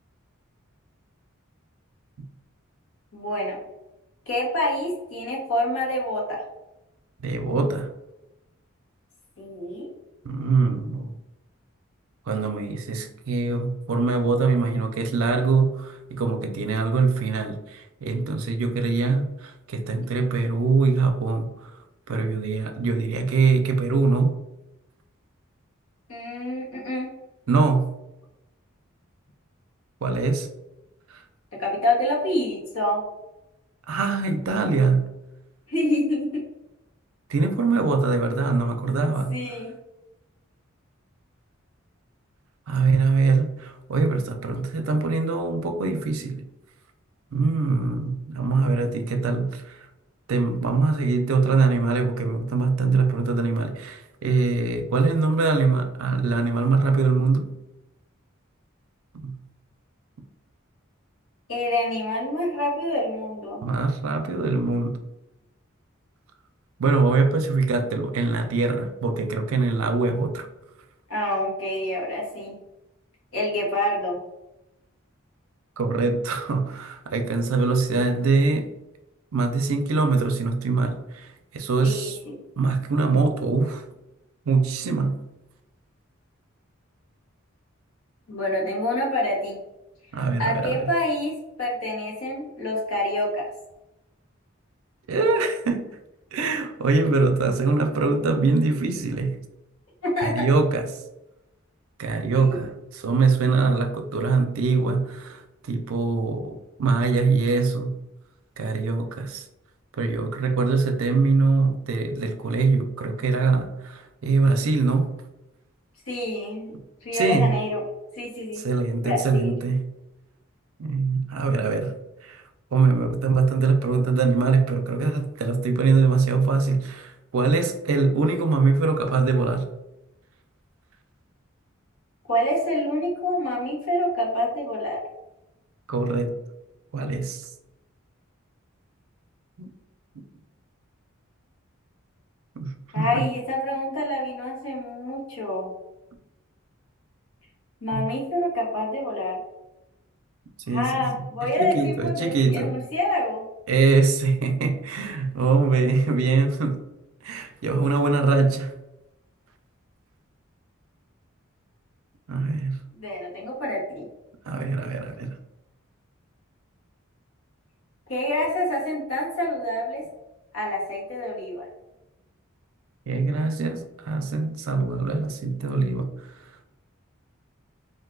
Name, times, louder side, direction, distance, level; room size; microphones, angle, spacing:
voice 1, 3.1-3.6 4.3-6.4 9.4-9.9 26.1-27.1 31.6-33.0 35.7-36.4 39.3-39.8 61.5-63.6 71.1-72.6 73.3-74.2 81.8-82.4 88.3-89.6 90.4-93.4 100.0-100.5 102.3-102.6 116.1-117.8 118.1-118.6 119.0-119.5 132.3-135.0 142.9-145.7 147.8-149.4 150.7-153.4 162.9-164.1 168.1-170.0 170.5-171.7, left 1 dB, 90° left, 1.1 m, -27 dB
voice 2, 7.2-7.9 10.2-11.1 12.3-21.7 22.1-24.3 27.5-27.9 30.0-30.5 31.1-31.2 33.9-35.0 37.3-39.4 42.7-46.4 47.3-49.8 50.3-57.5 59.2-59.4 63.6-65.0 66.8-70.5 75.8-78.7 79.3-82.2 82.6-83.8 84.5-85.2 90.1-90.9 95.1-95.8 96.3-99.4 100.2-100.9 102.0-107.9 108.6-109.4 110.0-115.1 117.1-117.5 118.6-119.8 120.8-121.9 122.2-122.4 122.7-129.7 135.9-136.3 136.9-137.4 139.6-139.7 140.1-140.2 142.6-143.2 147.9-148.0 150.7-151.2 151.6-152.7 153.7-156.8 157.2-158.7 162.3-162.8 164.5-165.4 173.1-176.1, right 4 dB, 85° right, 0.4 m, -23 dB
2.5 x 2.3 x 3.7 m
head